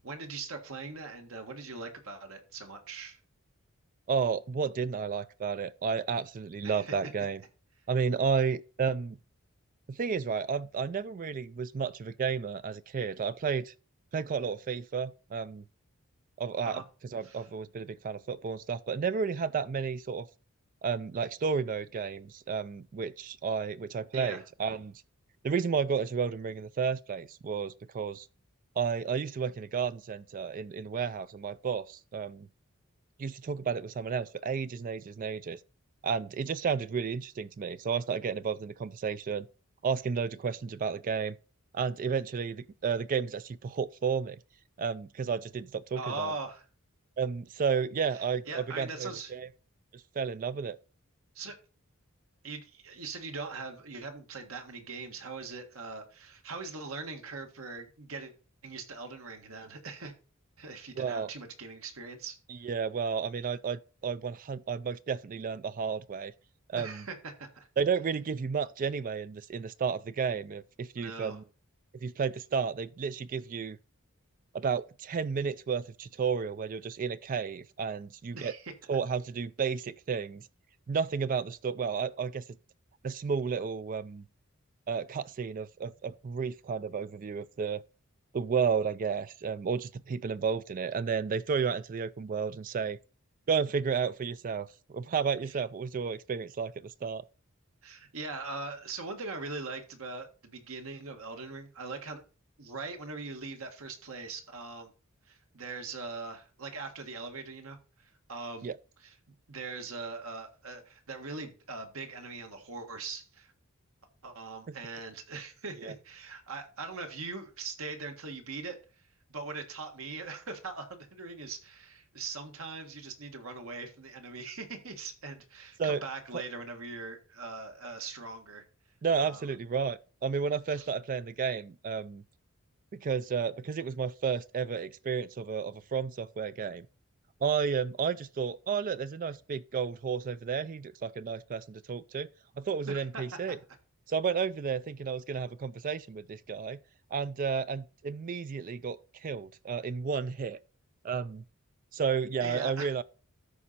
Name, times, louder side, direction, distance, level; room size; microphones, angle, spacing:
voice 1, 0.0-3.2 6.6-6.9 16.6-16.8 17.2-17.5 24.1-24.4 45.9-46.6 48.1-49.3 51.3-51.6 52.4-58.3 58.6-60.1 60.6-62.4 66.8-67.7 71.0-71.4 78.3-78.7 95.5-95.6 97.8-102.2 102.6-104.9 105.3-108.7 109.0-113.5 114.2-118.8 119.3-128.6 129.2-129.5 130.7-130.9 142.8-143.2 152.4-152.9, right 3 dB, 75° right, 1.6 m, -41 dB
voice 2, 4.1-7.4 7.9-9.2 9.9-13.7 14.1-15.6 16.4-16.8 17.1-20.3 20.8-24.9 25.4-28.3 28.8-32.5 33.2-35.6 36.0-39.5 39.8-41.4 41.7-44.4 44.8-46.3 47.2-49.5 49.9-50.8 61.0-61.3 62.5-66.3 66.7-67.0 67.8-71.4 72.0-73.8 74.5-78.5 78.9-80.5 80.9-82.4 83.0-84.2 84.9-87.8 88.3-93.0 93.5-97.2 108.6-108.8 115.8-115.9 125.8-126.0 126.3-126.4 129.0-132.2 132.9-136.9 137.4-142.3 142.6-143.6 144.1-146.8 147.1-150.6 151.0-151.4 151.9-153.0, right 6 dB, 40° right, 0.3 m, -32 dB
13.0 x 5.1 x 4.2 m
head